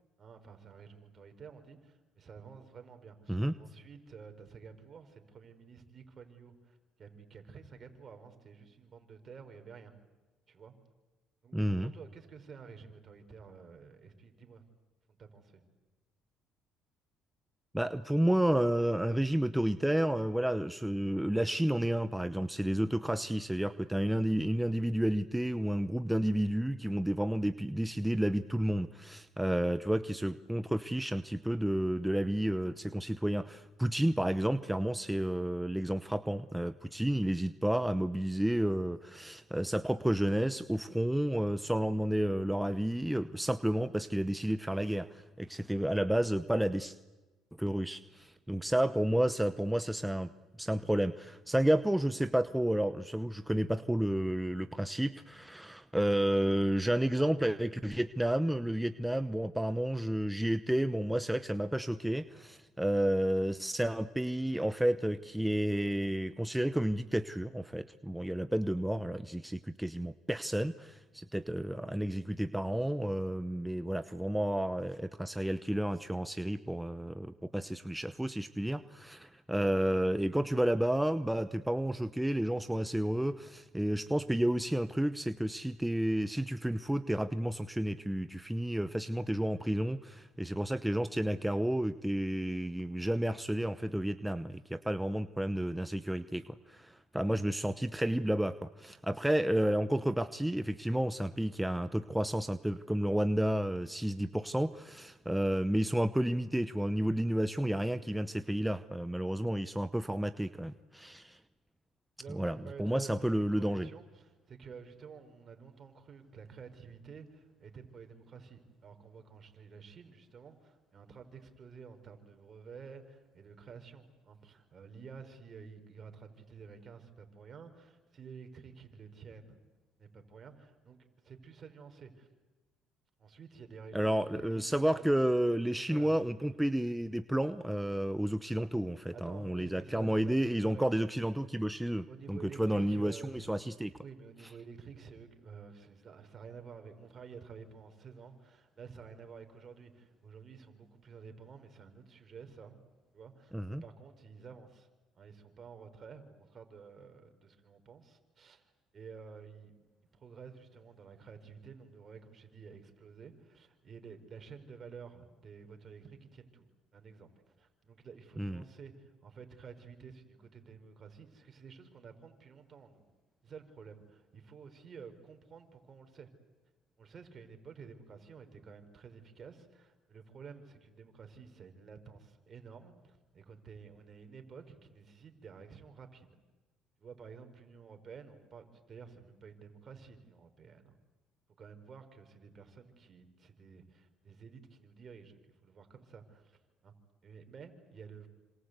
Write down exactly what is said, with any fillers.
hein. Enfin, c'est un régime autoritaire, on dit, mais ça avance vraiment bien. Mmh. Ensuite, euh, tu as Singapour, c'est le Premier ministre Lee Kuan Yew qui a, qui a créé Singapour. Avant, c'était juste une bande de terre où il n'y avait rien, tu vois. Donc, mmh. pour toi, qu'est-ce que c'est un régime autoritaire? euh, Explique, dis-moi, fond de ta pensée. Bah, pour moi, euh, un régime autoritaire, euh, voilà, ce- la Chine en est un, par exemple. C'est les autocraties, c'est-à-dire que tu as une, indi- une individualité ou un groupe d'individus qui vont dé- vraiment dépi- décider de la vie de tout le monde. Euh, tu vois, qui se contrefichent un petit peu de, de la vie euh, de ses concitoyens. Poutine, par exemple, clairement, c'est euh, l'exemple frappant. Euh, Poutine, il n'hésite pas à mobiliser euh, euh, sa propre jeunesse au front, euh, sans leur demander euh, leur avis, euh, simplement parce qu'il a décidé de faire la guerre et que c'était à la base pas la décision peuple russe. Donc ça, pour moi, ça, pour moi, ça c'est un, c'est un problème. Singapour, je sais pas trop. Alors, j'avoue que je connais pas trop le, le principe. Euh, j'ai un exemple avec le Vietnam. Le Vietnam, bon, apparemment, je- j'y étais. Bon, moi, c'est vrai que ça m'a pas choqué. Euh, c'est un pays, en fait, qui est considéré comme une dictature, en fait. Bon, il y a la peine de mort. Alors, ils exécutent quasiment personne. C'est peut-être euh, un exécuté par an, euh, mais voilà, faut vraiment avoir- être un serial killer, un tueur en série pour euh, pour passer sous l'échafaud, si je puis dire. Euh, et quand tu vas là-bas, bah, t'es pas vraiment choqué, les gens sont assez heureux. Et je pense qu'il y a aussi un truc, c'est que si t'es, si tu fais une faute, t'es rapidement sanctionné. Tu, tu finis euh, facilement tes jours en prison. Et c'est pour ça que les gens se tiennent à carreau et que t'es jamais harcelé, en fait, au Vietnam. Et qu'il n'y a pas vraiment de problème de- d'insécurité, quoi. Enfin, moi, je me suis senti très libre là-bas, quoi. Après, euh, en contrepartie, effectivement, c'est un pays qui a un taux de croissance un peu comme le Rwanda, euh, six à dix pour cent. Euh, mais ils sont un peu limités, tu vois. Au niveau de l'innovation, il n'y a rien qui vient de ces pays-là. Euh, malheureusement, ils sont un peu formatés quand même. Là où Voilà. je Pour m'arrêterai moi, c'est un peu le, sur le ta danger. question, c'est que justement, on a longtemps cru que la créativité était pour les démocraties. Alors qu'on voit qu'en Ch- la Chine, justement, est en train d'exploser en termes de brevets et de création, hein. Euh, L'I A, si euh, il, il rattrape vite les Américains, c'est pas pour rien. Si l'électrique, ils le tiennent, ce n'est pas pour rien. Donc, c'est plus à nuancer. Ensuite, il y a des régimes, Alors, des euh, régimes savoir que les voilà. Chinois ont pompé des, des plans euh, aux Occidentaux, en fait, hein. On Attends, les a c'est pas clairement aidés et ils ont encore des Occidentaux qui bossent chez eux. au niveau Donc, euh, tu vois, dans électrique. l'innovation, euh, ils sont assistés, quoi. Oui, mais au niveau électrique, c'est eux, que- euh, c'est- ça n'a rien à voir avec. Mon frère, il a travaillé pendant seize ans. Là, ça n'a rien à voir avec aujourd'hui. Aujourd'hui, ils sont beaucoup plus indépendants, mais c'est un autre sujet, ça. Tu vois. Mais Mhm. par contre, ils avancent, hein. Ils ne sont pas en retrait, au contraire de, de ce que l'on pense. Et euh, ils, ils progressent justement dans la créativité. Le nombre de brevets, comme je t'ai dit, a explosé. Et les- la chaîne de valeur des voitures électriques, ils tiennent tout. Un exemple. Donc là, il faut Mhm. nuancer. En fait, créativité, c'est du côté de la démocratie. Parce que c'est des choses qu'on apprend depuis longtemps, nous. C'est ça le problème. Il faut aussi euh, comprendre pourquoi on le sait. On le sait parce qu'à une époque, les démocraties ont été quand même très efficaces. Mais le problème, c'est qu'une démocratie, ça a une latence énorme et qu'on est, on est à une époque qui nécessite des réactions rapides. Tu vois, par exemple, l'Union européenne, on parle, d'ailleurs, c'est même pas une démocratie, l'Union européenne. Il faut quand même voir que c'est des personnes qui, c'est des, des élites qui nous dirigent. Il faut le voir comme ça, hein. Et- Mais il y a le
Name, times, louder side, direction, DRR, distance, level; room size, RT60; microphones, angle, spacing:
voice 1, 0.2-9.9 10.5-10.7 11.4-14.6 15.2-15.6 112.2-129.6 130.0-132.3 133.2-135.0 135.7-136.2 139.1-140.9 142.1-143.6 144.0-152.8 153.1-154.9 155.1-159.7 160.1-166.7 166.9-167.3 167.6-173.0 173.4-176.3 177.0-186.3 187.0-190.9 191.6-196.9 197.2-198.3, right 6 dB, 45° right, 6 dB, 4.7 m, -51 dB
voice 2, 11.5-11.9 17.7-46.9 47.6-50.3 50.6-111.4 112.3-113.9 133.9-143.9 153.5-153.8 168.4-168.6, right 1 dB, 5° right, 11 dB, 0.9 m, -31 dB
27.0 x 26.5 x 8.2 m, 1.2 s
supercardioid pair, 75°, 0 cm